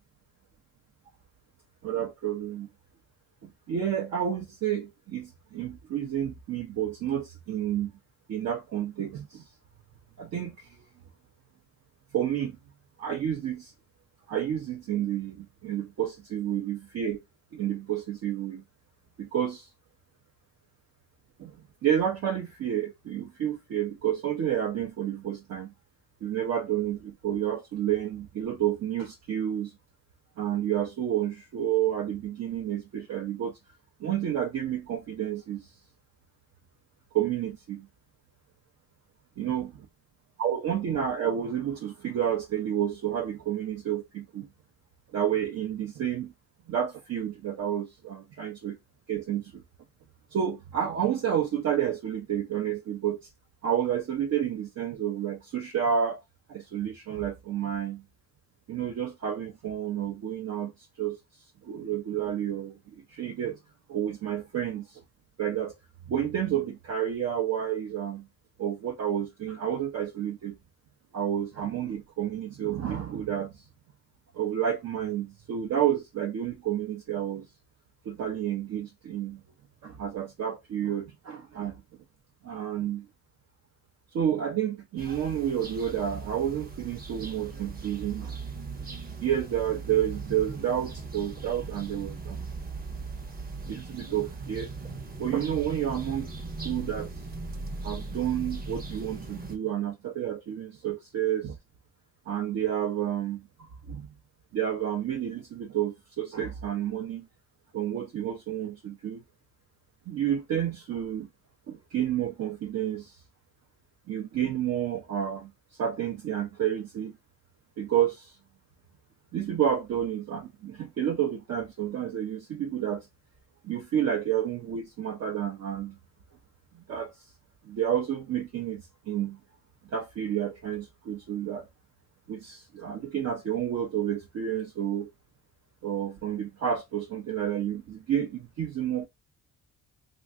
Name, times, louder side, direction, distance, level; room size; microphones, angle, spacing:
voice 1, 1.8-2.7 3.4-7.9 8.3-9.5 10.2-10.7 12.1-12.6 13.0-13.7 14.3-17.2 17.5-18.6 19.2-19.7 21.4-25.7 26.2-29.8 30.4-33.6 34.0-35.7 37.1-37.9 39.4-39.7 40.4-44.5 45.1-46.3 46.7-48.8 49.1-49.6 50.3-53.3 53.6-56.2 56.5-58.0 58.7-61.2 61.6-63.6 63.9-64.9 65.4-65.8 66.1-68.3 68.6-70.6 71.1-73.6 74.3-77.5 78.0-79.4 79.8-81.8 82.4-83.1 84.1-88.4 88.7-88.9 89.2-92.4 93.6-94.7 95.2-96.3 96.6-97.1 97.8-101.6 102.3-104.1 104.5-107.3 107.7-109.2 110.1-111.3 111.7-113.2 114.1-115.5 115.8-117.1 117.8-118.4 119.3-123.1 123.6-126.0 126.7-127.1 127.6-129.4 129.8-131.7 132.3-135.1 135.8-139.1, right 10 dB, 60° right, 0.7 m, -30 dB
Garden Village Ambience, 85.0-99.6, right 3 dB, 30° right, 0.9 m, -39 dB
3.5 x 2.9 x 2.4 m
cardioid pair, 90°, 30 cm